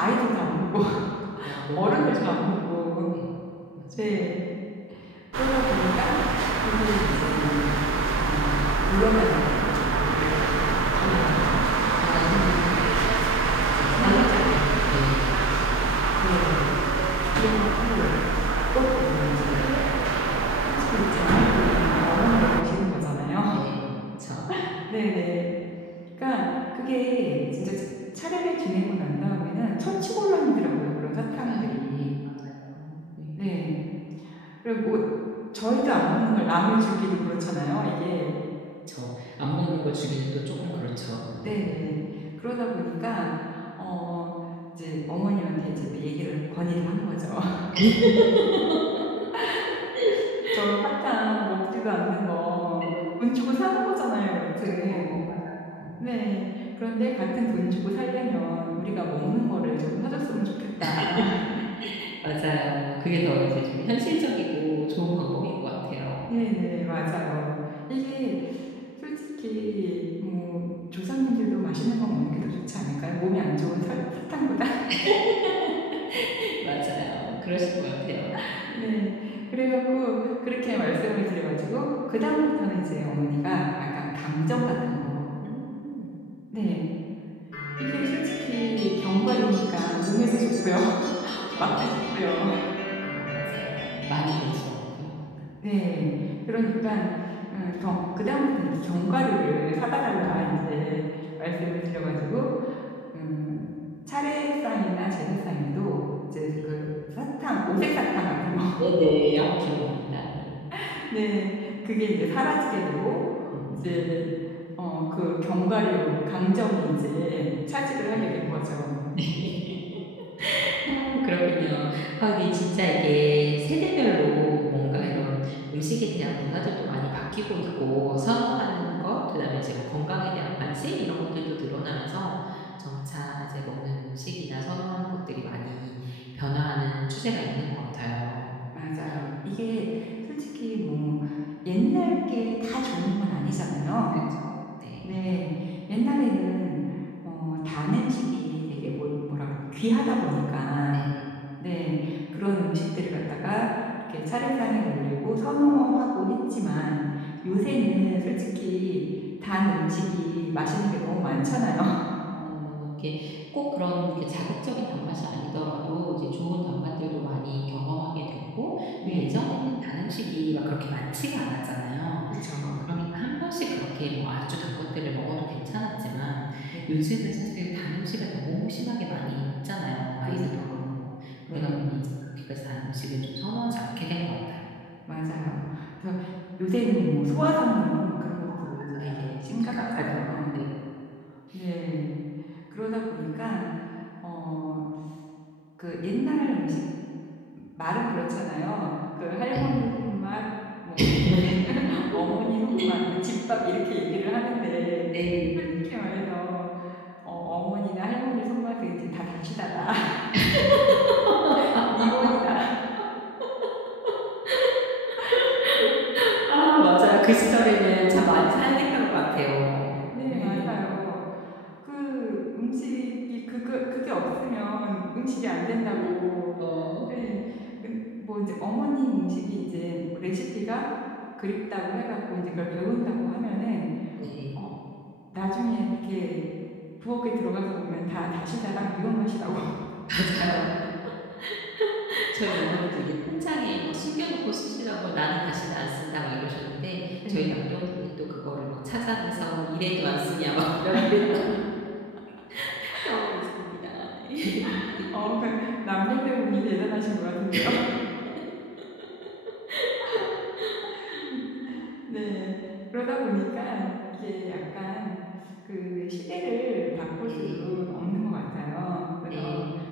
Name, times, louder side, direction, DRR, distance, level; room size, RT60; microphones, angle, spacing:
voice 1, 0.0-3.1 3.9-4.4 4.9-6.1 6.4-7.7 8.2-10.3 11.0-11.4 11.7-12.7 14.0-14.7 16.2-19.8 20.6-23.7 24.5-25.5 26.2-27.7 28.1-32.2 33.4-33.7 34.2-35.0 35.5-38.4 41.4-47.8 49.3-49.8 50.6-55.2 56.0-61.4 66.3-68.7 69.0-69.1 69.4-74.9 78.3-85.3 86.5-86.8 87.8-92.8 95.6-102.8 103.1-103.6 104.1-106.0 106.3-106.9 107.1-108.8 110.7-113.6 113.8-119.0 120.4-120.5 125.0-125.2 138.7-144.2 145.0-151.0 151.6-159.0 159.4-162.1 169.0-169.4 172.4-172.9 176.7-177.0 180.3-181.0 181.5-181.8 185.1-190.6 191.5-192.1 192.4-194.8 195.8-196.7 197.8-198.9 199.2-200.4 200.8-201.1 201.4-205.1 205.6-205.7 205.9-210.3 211.6-212.7 215.2-215.3 215.8-215.9 220.1-226.5 227.1-230.8 231.4-233.9 234.6-234.7 235.3-236.4 237.0-239.8 242.5-242.7 247.2-247.5 250.9-251.0 252.9-253.2 254.6-257.8 260.0-260.3 260.8-261.4 261.7-265.2 265.7-269.7, equal, 5° left, -7 dB, 1.6 m, -27 dB
voice 2, 1.4-2.1 3.1-3.3 3.7-3.8 10.3-10.5 10.8-11.6 11.9-12.7 13.7-14.5 14.9-16.1 23.5-23.9 24.2-24.8 31.5-31.6 32.4-33.6 38.9-41.6 47.7-50.2 50.4-50.6 52.8-53.2 54.9-56.0 60.8-61.3 61.8-66.3 74.9-78.9 85.4-86.1 91.5-91.9 93.1-95.5 100.2-100.5 101.6-102.0 106.6-106.9 108.8-110.7 113.5-114.2 118.1-118.3 119.1-120.0 120.4-138.6 144.8-145.3 150.9-151.2 157.6-157.8 162.3-172.6 172.9-180.5 181.0-182.0 182.5-184.6 188.5-188.6 188.9-189.3 189.7-190.2 190.5-190.7 191.5-191.6 199.5-199.7 201.0-201.5 201.9-202.2 202.7-202.9 205.1-205.9 210.3-212.6 213.4-213.7 214.0-214.8 215.1-220.0 220.3-220.8 225.9-226.1 226.6-227.1 234.2-234.7 240.1-240.7 241.0-251.2 252.3-255.3 257.5-257.8 258.2-258.3 258.8-260.3 260.6-261.3 261.6-261.8 267.2-267.8 269.3-269.7, right 1 dB, 40° right, -3 dB, 0.9 m, -27 dB
sound 1, 5.3-22.6, right 4 dB, 60° right, 0.5 m, -24 dB
sound 2, 87.5-94.5, equal, 35° left, 1.5 m, -34 dB
6.8 x 5.9 x 5.8 m, 2.5 s
head